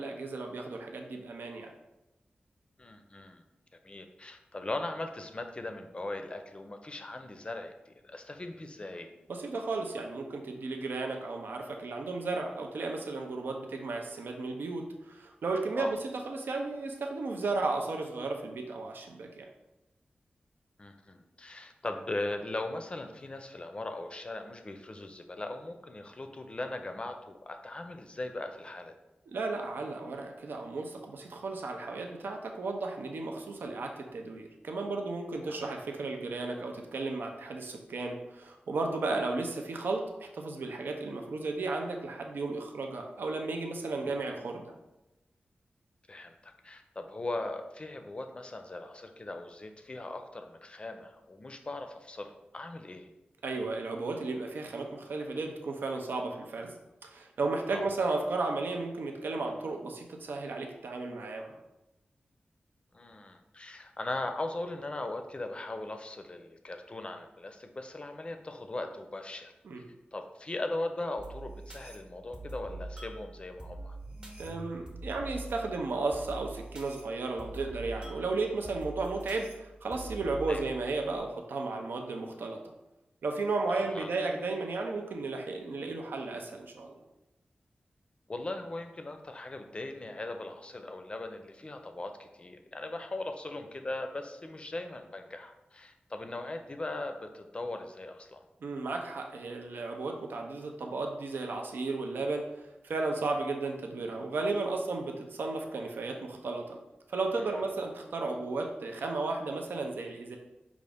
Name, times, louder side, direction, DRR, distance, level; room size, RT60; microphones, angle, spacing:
voice 1, 0.0-1.7 9.3-19.4 29.3-44.7 53.4-56.7 57.1-61.5 69.6-69.8 74.4-82.6 83.2-86.9 98.6-102.5 102.8-106.8 107.1-110.4, right 3 dB, 85° right, 2 dB, 0.5 m, -34 dB
voice 2, 2.8-3.4 3.8-9.1 15.8-15.9 20.8-28.9 35.4-35.7 46.1-53.1 57.7-57.9 62.9-69.5 70.1-74.0 80.5-80.6 83.7-84.1 88.3-98.4 107.4-107.6, left 2 dB, 30° left, 6 dB, 0.4 m, -39 dB
sound 1, 71.2-81.2, right 2 dB, 25° right, 0.8 m, -44 dB
4.9 x 2.4 x 3.4 m, 0.96 s
wide cardioid pair, 80°, 3 cm